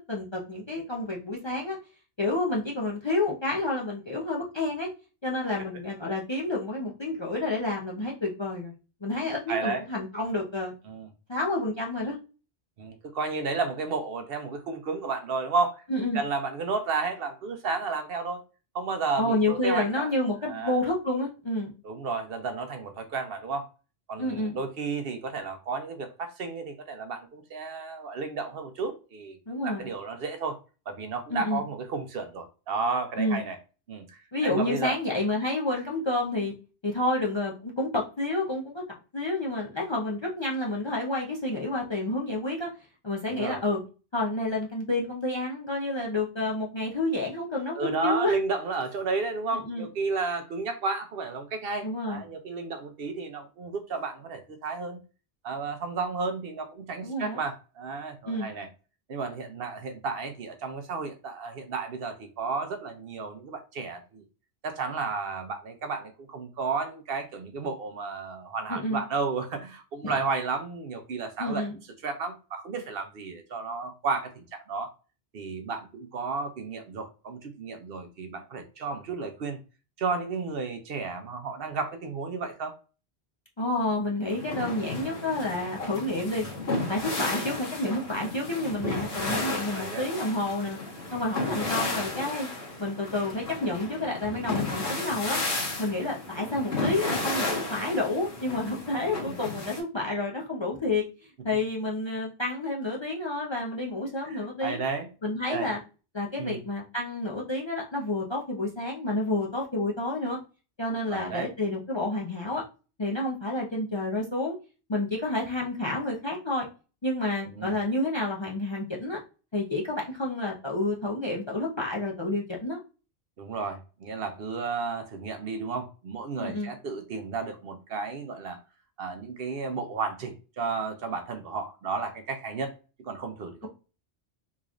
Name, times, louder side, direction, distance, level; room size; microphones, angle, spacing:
voice 1, 0.1-1.8 2.2-4.9 5.2-8.7 9.0-10.7 11.3-12.2 15.9-16.2 19.2-21.7 24.2-24.5 29.5-29.9 31.3-31.6 33.2-33.4 34.3-36.5 36.8-38.8 39.1-42.7 43.0-43.8 44.1-48.4 49.5-49.9 51.8-52.2 57.0-57.4 58.3-58.5 68.7-69.0 70.0-70.1 71.4-71.8 83.6-86.5 86.9-90.8 91.1-92.5 92.8-95.4 95.8-101.1 101.4-104.8 105.2-105.8 106.1-110.4 110.8-112.6 113.0-114.5 114.9-116.7 117.0-119.2 119.5-122.8 126.4-126.7, left 2 dB, 35° left, 0.5 m, -29 dB
voice 2, 9.5-9.8 10.9-11.1 12.8-15.8 16.1-18.4 18.7-20.1 20.4-20.8 21.8-23.7 24.1-29.4 29.6-30.6 30.9-33.6 33.9-35.0 43.3-43.6 47.8-55.0 55.4-58.7 59.1-64.2 64.6-71.7 72.0-74.9 75.3-79.6 80.0-82.8 89.7-90.1 104.2-105.1 105.5-105.7 106.4-106.6 111.1-111.5 117.5-117.7 123.4-128.6 129.0-133.7, right 4 dB, 65° right, 0.8 m, -32 dB
sound 1, 84.3-99.8, left 2 dB, 65° left, 1.6 m, -33 dB
3.8 x 3.1 x 2.4 m
omnidirectional pair, 1.1 m